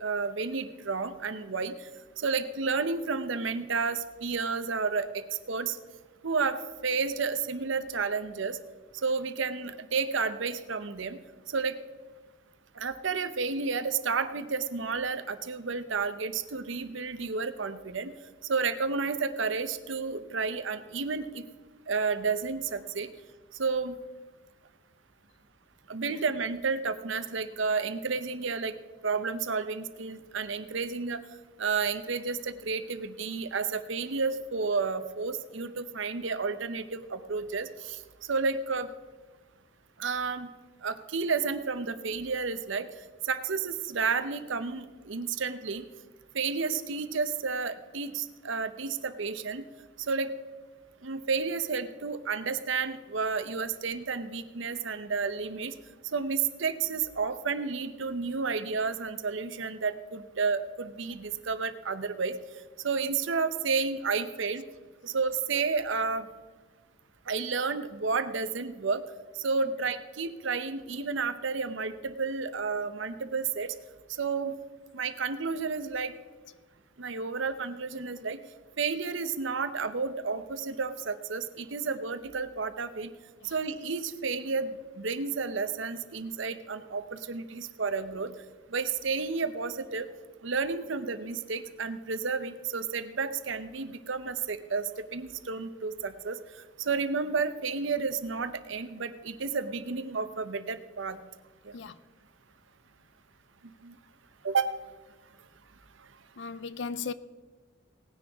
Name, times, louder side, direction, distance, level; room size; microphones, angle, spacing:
voice 1, 0.0-1.9 2.2-5.8 6.2-8.6 9.0-11.2 11.5-11.8 12.8-18.1 18.4-21.4 21.9-23.1 23.6-24.0 25.9-28.7 29.0-31.2 31.6-38.0 38.3-38.9 40.0-40.5 40.8-42.9 43.2-45.8 46.3-49.6 50.1-50.4 51.0-55.7 56.1-62.4 62.8-64.6 65.0-66.3 67.3-69.0 69.4-73.7 74.2-74.5 74.9-76.1 77.0-78.4 78.8-83.1 83.4-88.3 88.7-90.1 90.4-96.4 96.8-101.2 101.6-101.7 103.8-103.9 104.4-104.7, right 4 dB, 70° right, 0.8 m, -31 dB
voice 2, 106.4-107.1, left 5 dB, 60° left, 0.5 m, -36 dB
18.0 x 10.0 x 3.6 m
head